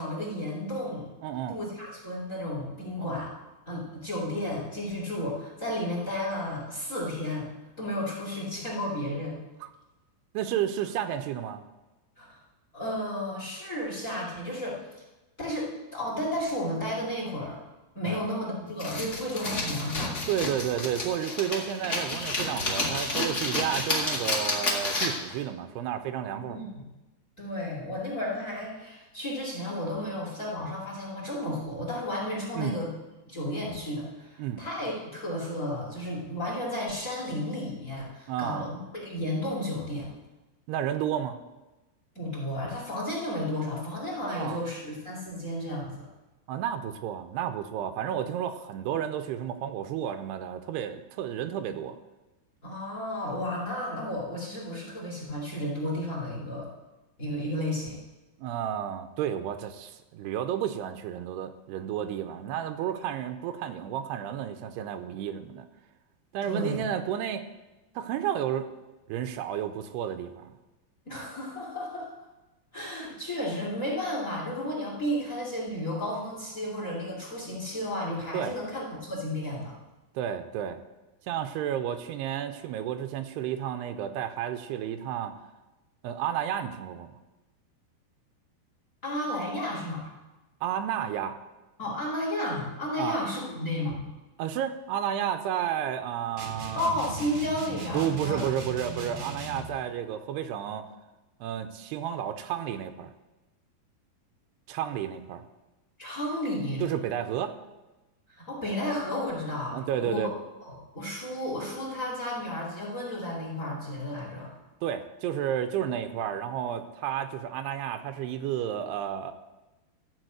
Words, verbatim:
找了个岩洞，嗯嗯，度假村那种宾馆，嗯，酒店进去住，在里面待了四天，都没有出去见过别人。那是是夏天去的吗？呃，是夏天，就是，但是哦，但但是我们待的那会儿没有那么的热，就是贵州还挺凉的。对对对对，过贵州现在那我那部长说，他都是自驾，都是那个避暑去的嘛，说那儿非常凉快。嗯，对，我那会儿还去之前，我都没有在网上发现哇这么火，我当时完全冲那嗯个酒店去的，嗯太有特色了，就是完全在山林里面搞啊，了那个岩洞酒店。那人多吗？不多啊，它房间就没多少，房间好像也就啊十三四间这样子。啊，那不错，那不错。反正我听说很多人都去什么黄果树啊什么的，特别特人特别多。哦，哇，那那我我其实不是特别喜欢去人多地方的一个一个一个类型。嗯，对，我这旅游都不喜欢去人多的人多的地方，那不是看人，不是看景，光看人了。像现在五一什么的，但是问题现在对，国内它很少有人少又不错的地方。确实没办法，就如果你要避开那些旅游高峰期或者那个出行期的话，你还是对能看到不错景点的。对对，像是我去年去美国之前去了一趟那个带孩子去了一趟，呃，阿那亚，你听说过吗？阿莱亚是哪儿？阿那亚哦，阿那亚，阿那亚啊，是国内吗？啊是阿那亚在啊、哦，新疆那边儿，不不是不是不是不是阿那亚在这个河北省，呃秦皇岛昌黎那块儿，昌黎那块儿昌黎。就是北戴河。哦，北戴河我知嗯，道，对对对我我叔我叔他家女儿结婚就在那一块儿结的来着。对，就是就是那一块儿，然后它就是阿那亚，它是一个呃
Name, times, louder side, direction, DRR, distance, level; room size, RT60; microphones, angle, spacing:
voice 1, 0.0-1.1 1.5-3.3 3.7-7.5 7.8-9.4 12.2-12.4 12.7-15.0 15.4-17.6 17.9-20.3 26.4-26.9 27.4-32.9 33.3-40.1 42.1-46.1 52.6-56.7 57.2-58.0 66.4-66.8 71.1-72.1 72.7-79.7 89.0-90.1 91.8-94.1 96.7-98.4 99.2-99.3 106.0-106.8 108.3-110.2 110.6-114.5, left 1 dB, 25° left, -2 dB, 2.5 m, -33 dB
voice 2, 1.2-1.6 3.0-3.1 9.6-9.7 10.3-11.6 18.1-18.2 20.3-26.7 32.6-32.8 34.4-34.6 38.3-38.7 40.7-41.4 44.2-44.6 46.5-52.0 58.4-65.7 66.3-67.5 68.0-68.7 69.1-70.5 78.3-78.6 80.2-80.8 81.3-85.4 86.0-87.2 90.6-91.4 93.0-93.2 94.4-97.0 97.9-100.9 101.4-103.1 104.7-105.4 106.8-107.6 109.7-110.3 114.8-119.3, right 10 dB, 90° right, 8 dB, 2.7 m, -31 dB
sound 1, 18.8-25.3, left 2 dB, 80° left, 0.6 m, -30 dB
sound 2, 96.4-99.8, right 2 dB, 65° right, 1.2 m, -38 dB
14.0 x 4.9 x 7.9 m, 1.1 s
omnidirectional pair, 4.7 m